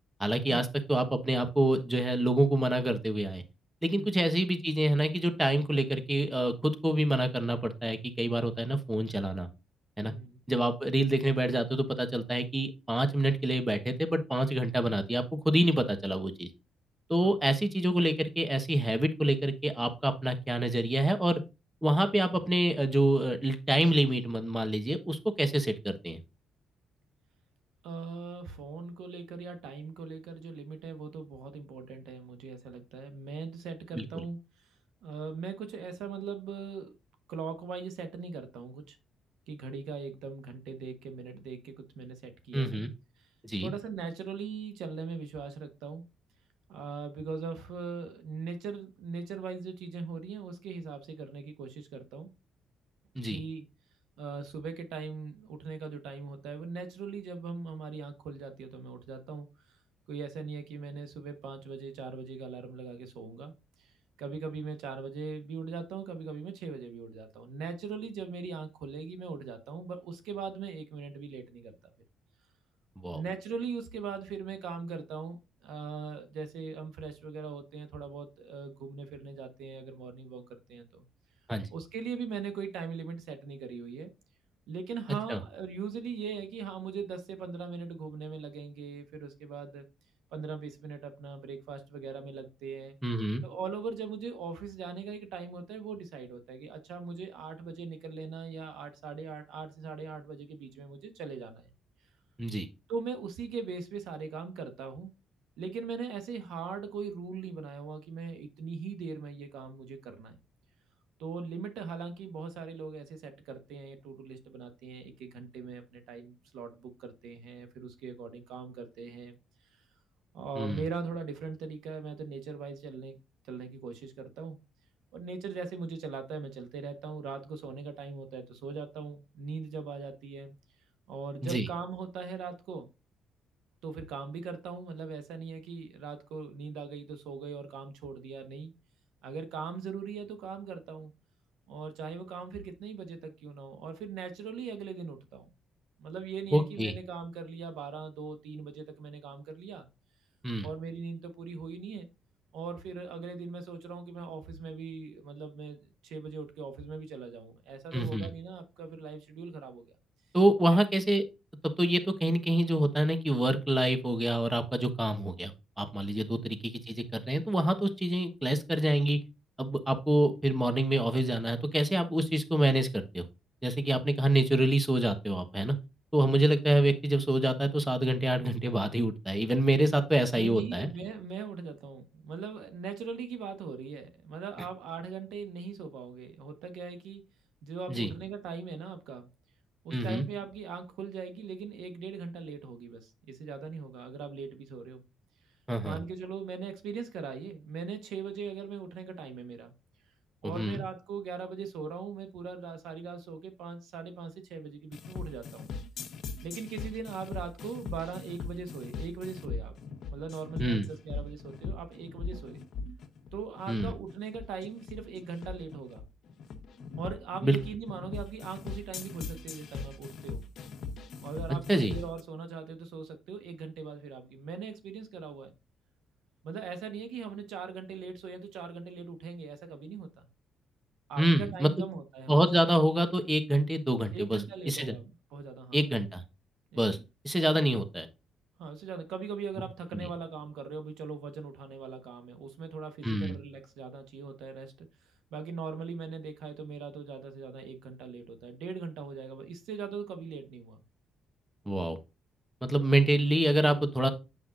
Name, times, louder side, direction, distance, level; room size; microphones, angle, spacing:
voice 1, 0.2-3.4 3.8-9.5 10.0-10.1 10.5-16.5 17.1-21.4 21.8-26.2 34.0-34.1 42.5-42.9 43.4-43.7 53.1-53.4 73.0-73.2 81.5-81.7 85.3-85.4 93.0-93.4 102.4-102.7 120.6-120.8 131.4-131.7 146.5-146.9 150.4-150.7 157.9-158.3 160.3-161.2 161.6-165.5 165.8-169.2 169.6-173.2 173.6-175.8 176.1-180.9 187.9-188.1 189.9-190.2 195.7-196.0 200.4-200.8 210.6-210.8 213.7-213.9 217.4-217.6 221.7-221.9 231.2-231.8 232.3-234.4 234.7-234.9 235.7-236.2 236.8-237.0 237.2-238.1 239.9-240.1 243.0-243.4 251.7-252.0 252.6-254.1, right 1 dB, 10° right, 1.2 m, -27 dB
voice 2, 10.1-10.4 17.2-17.3 27.8-34.4 35.0-36.9 37.3-39.0 39.5-42.8 43.2-43.3 43.6-46.0 46.7-52.3 53.3-53.7 54.2-59.5 60.1-63.9 64.2-71.9 73.1-81.1 81.7-84.1 84.7-89.9 90.3-93.0 93.4-101.7 102.9-105.1 105.6-110.4 111.2-119.4 120.3-123.2 123.5-124.6 125.1-130.5 131.1-132.9 133.8-138.7 139.2-141.1 141.7-145.5 146.0-149.9 150.6-152.1 152.5-159.9 160.7-160.8 166.3-166.5 180.3-187.3 187.6-189.3 189.8-195.0 195.8-199.7 200.4-205.7 206.4-209.8 210.1-212.6 213.3-216.1 217.0-220.4 221.2-225.5 226.4-230.3 231.1-232.5 234.1-235.8 236.7-237.0 238.6-244.9 245.3-250.8, right 5 dB, 90° right, 1.3 m, -40 dB
sound 1, 204.9-222.2, left 4 dB, 70° left, 1.2 m, -40 dB
8.1 x 5.6 x 2.5 m
cardioid pair, 90°, 0 cm